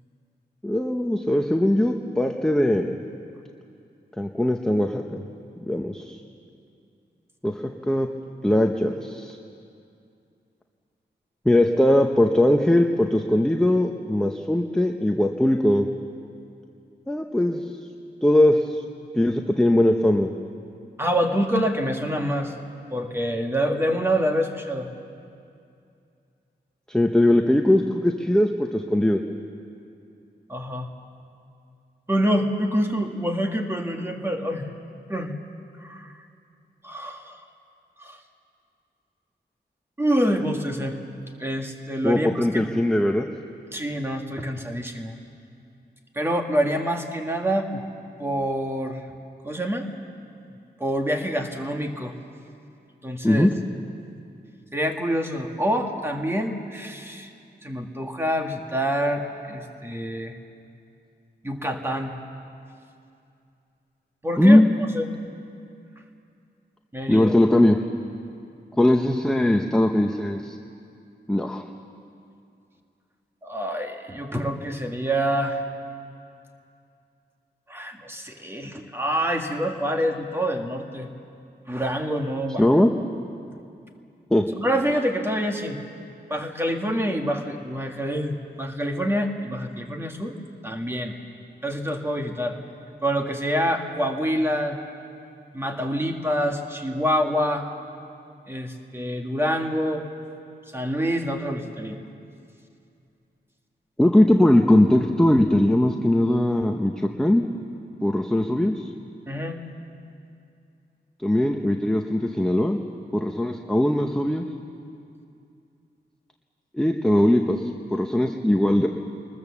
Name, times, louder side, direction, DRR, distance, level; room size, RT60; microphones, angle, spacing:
voice 1, 0.6-3.0 4.2-5.2 5.7-6.2 7.4-8.1 8.4-9.4 11.4-15.9 17.1-17.6 18.2-18.8 19.1-20.3 26.9-29.2 42.0-43.3 53.2-53.5 64.4-64.7 67.1-67.8 68.8-70.6 71.3-71.6 82.6-82.9 84.3-84.5 104.0-107.4 108.0-108.9 111.2-112.8 113.1-114.5 116.7-118.9, left 1 dB, 5° left, 3 dB, 0.8 m, -20 dB
voice 2, 21.0-22.5 22.9-24.9 30.5-30.9 32.1-34.7 35.1-35.3 35.8-36.1 36.8-37.4 38.0-38.2 40.0-41.0 41.4-42.7 43.7-45.1 46.2-47.7 48.2-49.0 49.4-49.9 50.8-52.1 53.0-53.5 54.7-57.3 57.6-60.4 61.4-62.1 64.2-64.6 64.9-65.1 66.9-67.3 73.4-75.6 77.7-81.1 81.7-82.7 84.5-85.8 86.3-90.4 90.6-91.2 91.6-92.6 93.0-94.8 95.5-97.7 98.5-100.0 100.7-102.0 109.3-109.6, equal, 15° right, 3 dB, 1.7 m, -26 dB
23.0 x 21.0 x 7.2 m, 2.5 s
wide cardioid pair, 170°, 18 cm